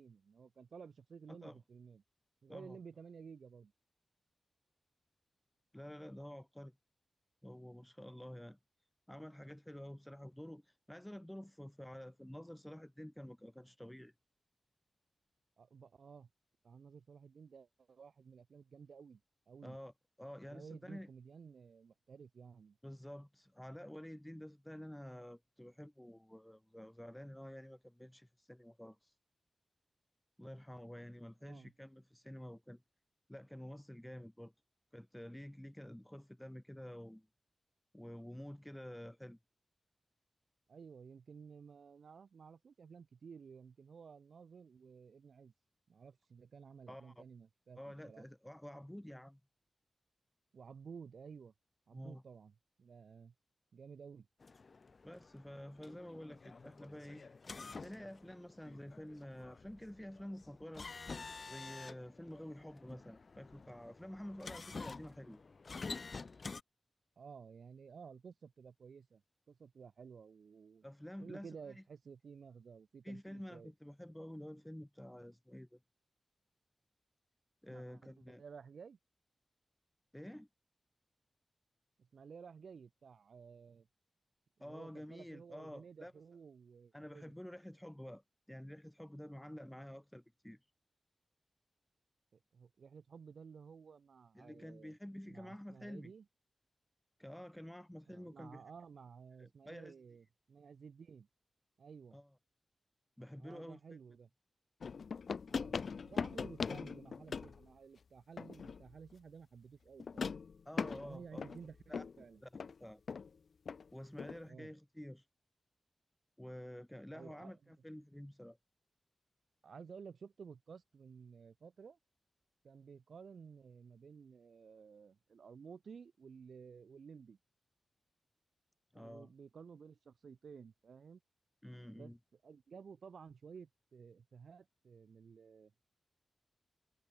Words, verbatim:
ان هو كان طالع بشخصيه اه الليمبي في طبعا. الفيلمين، غير طبعا. الليمبي تمانية جيجا برضه. لا لا لا، ده هو عبقري. هو ما شاء الله يعني. عمل حاجات حلوه قوي بصراحه في دوره. انا عايز اقول لك دوره في في, على- في الناظر صلاح الدين كان ما كانش طبيعي. اه بقى- اه عن ناصر صلاح الدين ده واحد من الافلام الجامده قوي قوي. اه اه يعني علاء ولي الدين صدقني. كوميديان آه، محترف يعني. بالظبط، علاء ولي الدين ده صدقني انا كنت بحبه، وز- وزعلان ان هو يعني ما كملش في السينما خالص. الله يرحمه هو يعني ما لحقش اه يكمل في السينما، وكان لا كان ممثل جامد برضه. كانت ليه ليه كده خفة دم كده و... و... ومود كده حلو. ايوه، يمكن ما نعرف ما عرفلوش افلام كتير، يمكن هو الناظر وابن عز، ما اعرفش اذا كان عمل افلام اه تاني، مش فاكر اه لا بصراحه. ت- وع- وعبود يا عم. وعبود، ايوه، عبود اه طبعا ده جامد قوي. بس ف... فزي ما بقول لك كده احنا بقى ايه، نلاقي افلام مثلا زي فيلم، عشان كده في افلام متنطوره زي فيلم غاوي حب مثلا، فاكره؟ بتاع افلام محمد فؤاد على فكره القديمه حلوه. اه يعني اه القصه بتبقى كويسه، القصه بتبقى حلوه، افلام، وفيلم لا كده صدقني. تحس فيه مغزى وفيه في تمثيل فيلم انا كنت كويس. بحبه قوي اللي هو الفيلم بتاع اسمه ايه ده، آه كان اسماعيليه رايح جاي. ايه. اسماعيليه رايح جاي بتاع آه، اللي هو اه كان طالع فيه جميل، هو اه وهنيدي لا بس اخوه انا بحب وكده. له رحله حب بقى، يعني رحله حب ده معلق معايا اكتر بكتير. رحله حب ده اللي هو مع اللي كان آه، بيحب فيه كان مع مع احمد اسمها ايه حلمي. دي؟ كان اه كان مع احمد حلمي وكان مع بيحب اه فيه مع آه، اسمها مي عز ايه، الدين. مي عز الدين. ايوه. اه بحب له اه قوي ده الفيلم حلو ده. ده. ده احمد السقا اللي مع حلا شيحه، مع اللي بتاع حلا بتاع حلا شيحه ده ما حبيتوش قوي بصراحه. اه بتاع اه مي عز اه الدين ده لا حلو فعلا. لا فعلا. واسماعيليه راح اه جاي خطير. وكان لا هو ايوه عمل ع- كام فيلم حلوين بصراحه. عايز اقول لك شفت بودكاست من فتره، كان بيقارن ما بين آه، القرموطي وال- والليمبي. كانوا اه بيقارنوا بين الشخصيتين، فاهم؟ بس امم جابوا طبعا شويه آه، افيهات آه، من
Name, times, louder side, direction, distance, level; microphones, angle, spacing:
voice 1, 0.0-2.0 2.4-3.7 15.6-16.3 16.6-19.2 19.5-19.8 20.5-22.8 31.4-31.7 40.7-45.5 45.9-48.2 50.5-51.5 51.9-53.3 53.7-54.3 67.2-69.2 69.5-70.9 71.2-73.7 77.7-79.0 82.0-83.9 84.6-87.3 92.3-94.9 95.3-96.2 98.1-101.3 101.8-102.2 103.4-104.3 105.5-105.8 106.0-110.3 111.0-112.4 114.4-114.7 117.1-117.6 119.6-122.0 122.6-127.4 128.9-131.2 131.9-132.1 132.4-135.7, right 6 dB, 80° right, 7.7 m, -54 dB
voice 2, 5.7-6.8 7.4-8.6 9.1-14.1 19.6-19.9 20.2-21.1 22.8-29.1 30.4-32.8 33.3-34.5 34.9-37.3 37.9-39.4 46.9-47.2 47.8-49.4 51.9-52.2 55.0-57.2 57.8-60.9 61.4-65.4 70.8-71.8 73.0-75.8 77.6-78.4 80.1-80.5 84.6-86.1 86.9-88.2 88.5-90.6 94.3-96.1 97.2-98.6 99.4-99.9 102.1-102.3 103.2-104.0 110.7-111.4 111.9-112.0 112.4-112.5 112.8-113.0 113.9-115.3 116.4-118.6 128.9-129.3 131.6-132.2, equal, 5° left, 2.1 m, -50 dB
Servo noises, 54.4-66.6, left 4 dB, 45° left, 7.5 m, -50 dB
sound 1, 104.8-107.6 108.4-109.0 110.0-112.2 112.5-112.7 113.1-113.3 113.7-113.8 114.2-114.4, left 5 dB, 65° left, 0.7 m, -40 dB
wide cardioid pair, 160°, 0 cm